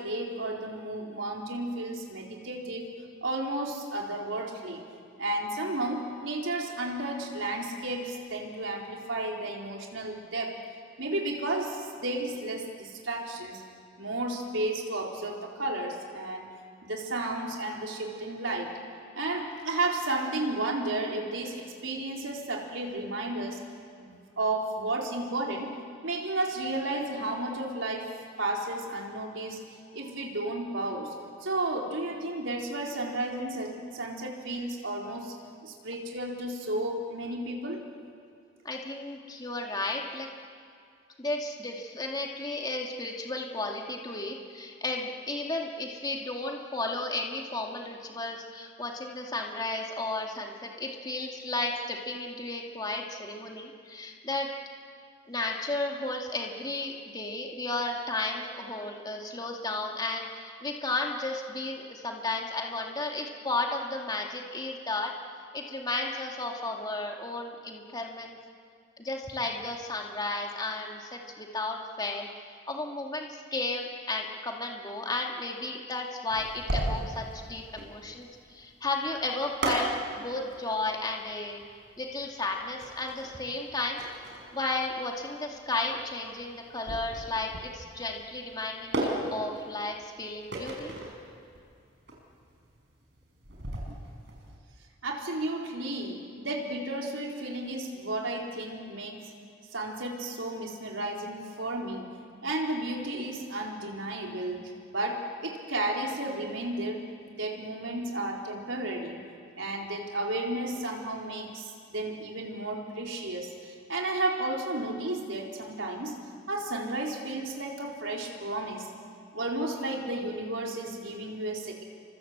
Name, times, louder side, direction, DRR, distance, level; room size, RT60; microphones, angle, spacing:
voice 1, 0.0-4.8 5.2-10.6 11.0-13.6 14.0-16.5 16.8-18.8 19.1-23.6 24.0-25.7 26.0-29.7 29.9-31.1 31.4-35.3 35.6-37.8 95.0-99.2 99.7-102.1 102.4-109.2 109.6-116.2 116.5-118.9 119.3-121.8, right 2 dB, 85° right, 0 dB, 4.3 m, -33 dB
voice 2, 38.6-40.3 41.2-54.5 55.3-65.1 65.5-68.4 69.0-72.3 72.7-79.9 80.2-81.6 82.0-84.0 84.5-90.9, left 2 dB, 20° left, 1 dB, 2.4 m, -33 dB
sound 1, 76.3-94.6, right 1 dB, 60° right, 6.0 m, -36 dB
29.5 x 24.5 x 8.2 m, 2.3 s
head